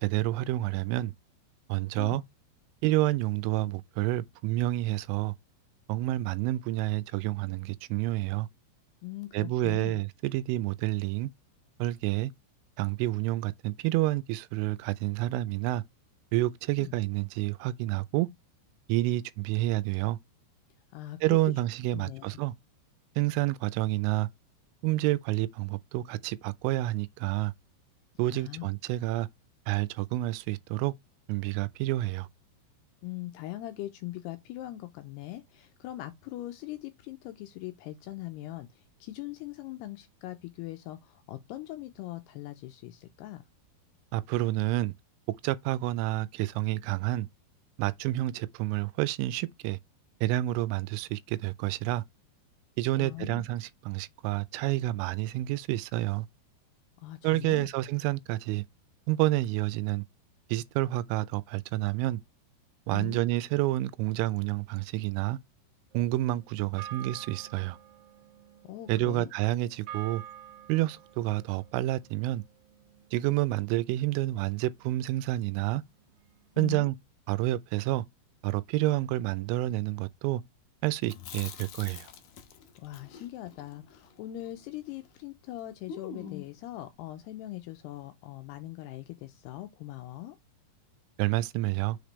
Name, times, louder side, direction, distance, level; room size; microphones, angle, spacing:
voice 1, 0.0-1.1 1.7-2.2 2.8-5.3 5.9-8.5 9.3-11.3 11.8-12.3 12.8-15.8 16.3-18.3 18.9-20.2 21.2-22.5 23.2-24.3 24.8-27.5 28.2-29.3 29.7-30.9 31.3-32.3 44.1-44.9 45.4-47.3 47.8-49.8 50.2-52.0 52.8-56.3 57.2-58.6 59.1-60.0 60.5-62.2 62.9-65.4 65.9-67.8 68.9-70.2 70.7-72.4 73.1-75.8 76.6-77.0 77.3-78.0 78.4-80.4 80.8-82.1 91.2-92.0, right 17 dB, 90° right, 3.0 m, -29 dB
voice 2, 9.0-10.0 16.8-17.0 20.9-21.4 21.9-22.3 28.3-28.7 33.0-43.4 52.9-53.4 57.0-57.7 62.9-63.2 68.6-69.3 76.6-76.9 82.8-90.4, left 15 dB, 90° left, 2.4 m, -41 dB
sound 1, 65.9-74.4, right 10 dB, 65° right, 2.7 m, -49 dB
Chewing mastication, 81.0-85.2 85.5-85.6 85.9-86.6, left 7 dB, 70° left, 2.0 m, -46 dB
6.7 x 5.1 x 3.1 m
omnidirectional pair, 5.4 m